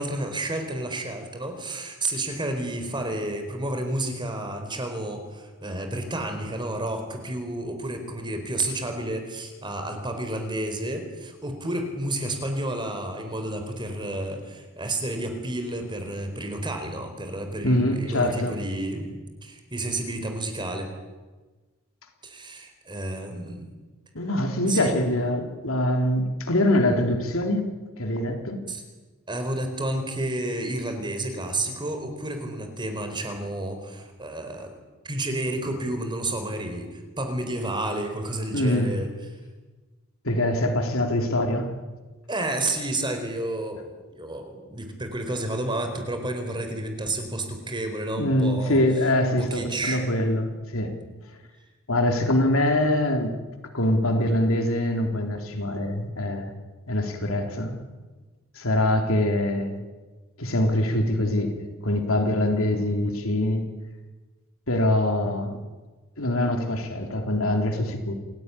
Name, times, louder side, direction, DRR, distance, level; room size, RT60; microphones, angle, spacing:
voice 1, 0.0-20.9 22.2-23.7 24.7-24.9 28.7-28.8 29.3-34.7 35.0-39.1 42.3-48.8 49.2-50.0, right 1 dB, 20° right, 5 dB, 4.4 m, -31 dB
voice 2, 17.6-18.6 24.2-27.7 28.0-28.6 38.5-38.9 40.2-41.7 48.2-51.0 51.9-53.4 53.7-56.5 56.9-57.8 58.6-59.8 60.4-63.7 64.7-65.6 66.2-68.1, left 1 dB, 70° left, 4 dB, 3.5 m, -24 dB
28.0 x 17.5 x 9.9 m, 1.3 s
head